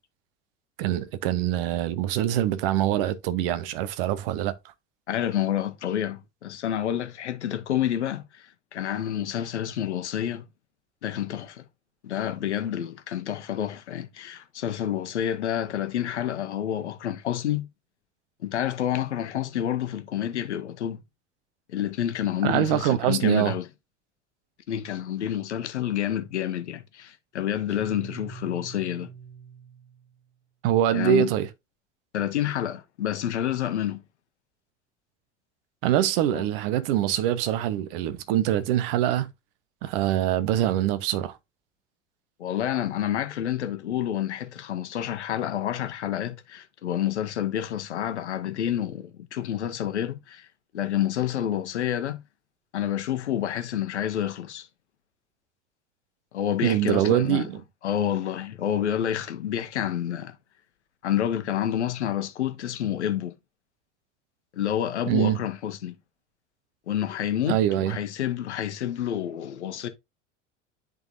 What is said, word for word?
كان كان المسلسل بتاع ما وراء الطبيعة، مش عارف تعرفه ولا لأ. عارف ما وراء الطبيعة، بس أنا أقول لك في حتة الكوميدي بقى، كان عامل مسلسل اسمه الوصية. ده كان تحفة. ده بجد ال- كان تحفة تحفة يعني. مسلسل الوصية ده ثلاثين حلقة، هو وأكرم حسني. أنت عارف طبعا أكرم حسني برضه في الكوميديا بيبقى توب. الاتنين كانوا أنا عاملين عارف مسلسل أكرم كان حسني، جامد أوي. اه. الاتنين كانوا عاملين مسلسل جامد جامد يعني. ده بجد لازم تشوف الوصية ده. هو قد إيه يعني طيب؟ ثلاثين حلقة بس مش هتزهق منه. أنا أصلا الحاجات المصرية بصراحة اللي بتكون ثلاثين حلقة آه بزهق منها بسرعة. والله انا انا معاك في اللي انت بتقوله، وان حته خمستاشر حلقه او عشر حلقات تبقى المسلسل بيخلص في قعده قعدتين وتشوف مسلسل غيره. لكن مسلسل الوصيه ده انا بشوفه وبحس انه مش عايزه يخلص. هو بيحكي للدرجة دي؟ اصلا. اه والله هو بيقول لك بيحكي عن عن راجل كان عنده مصنع بسكوت اسمه ابو، اللي هو ابو مم. اكرم حسني. وانه هيموت أيوه أيوه. وهيسيب له هيسيب له وصيه.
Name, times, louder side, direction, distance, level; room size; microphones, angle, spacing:
voice 1, 0.8-4.5 22.4-23.5 30.6-31.5 35.8-39.3 39.8-41.4 56.6-57.6 65.1-65.4 67.4-68.0, right 12 dB, 50° right, 0.9 m, -24 dB
voice 2, 5.1-10.4 11.0-11.6 12.0-17.7 18.4-21.0 21.7-23.7 24.7-29.1 30.9-31.3 32.1-34.0 36.3-36.4 42.4-50.5 50.7-52.2 52.7-54.7 56.3-57.5 57.8-60.4 61.0-63.3 64.5-65.9 66.9-69.9, left 10 dB, 70° left, 1.1 m, -29 dB
Guitar, 27.7-30.3, right 5 dB, 20° left, 2.8 m, -44 dB
10.5 x 4.0 x 2.6 m
figure-of-eight pair, 75°, 36 cm